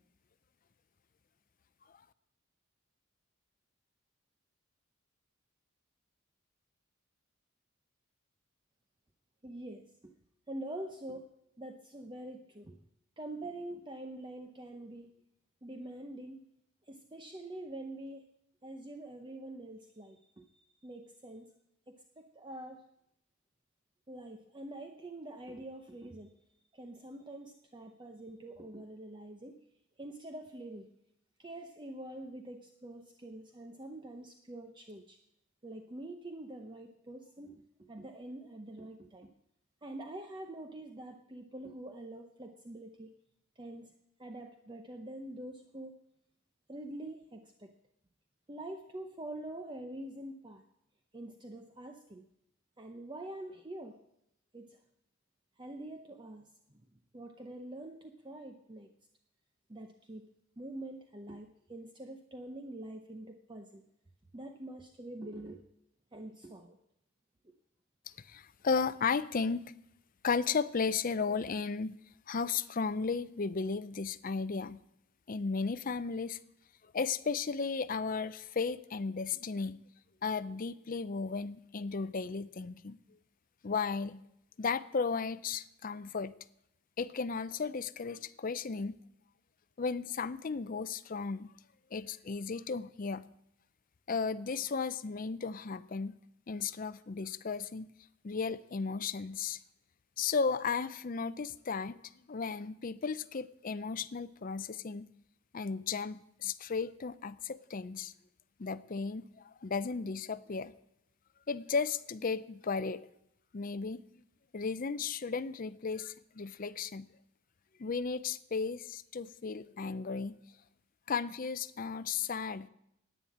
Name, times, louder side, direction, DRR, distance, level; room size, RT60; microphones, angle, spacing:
voice 1, 9.4-10.1 10.5-11.3 11.6-12.8 13.2-15.1 15.6-16.5 16.9-18.3 18.6-21.5 21.9-22.8 24.1-26.3 26.7-29.6 30.0-30.9 31.4-35.2 35.6-39.3 39.8-43.1 43.6-43.9 44.2-45.9 46.7-47.7 48.5-50.6 51.1-52.2 52.8-54.0 54.5-54.8 55.6-56.8 57.1-58.9 59.7-60.3 60.6-63.8 64.3-65.6 66.1-66.8 67.4-67.5, right 1 dB, 20° right, 4 dB, 0.7 m, -45 dB
voice 2, 68.3-69.7 70.2-72.0 72.3-74.8 75.3-76.4 76.9-79.8 80.2-83.0 83.6-84.2 84.6-86.3 87.0-89.0 89.8-91.5 91.9-93.2 94.1-96.1 96.5-97.9 98.2-99.6 100.2-102.0 102.3-105.1 105.5-108.1 108.6-110.7 111.5-113.1 113.5-114.0 114.5-117.1 117.8-120.4 121.1-122.7, left 5 dB, 40° left, 14 dB, 0.5 m, -35 dB
11.0 x 9.3 x 8.5 m, 0.78 s
head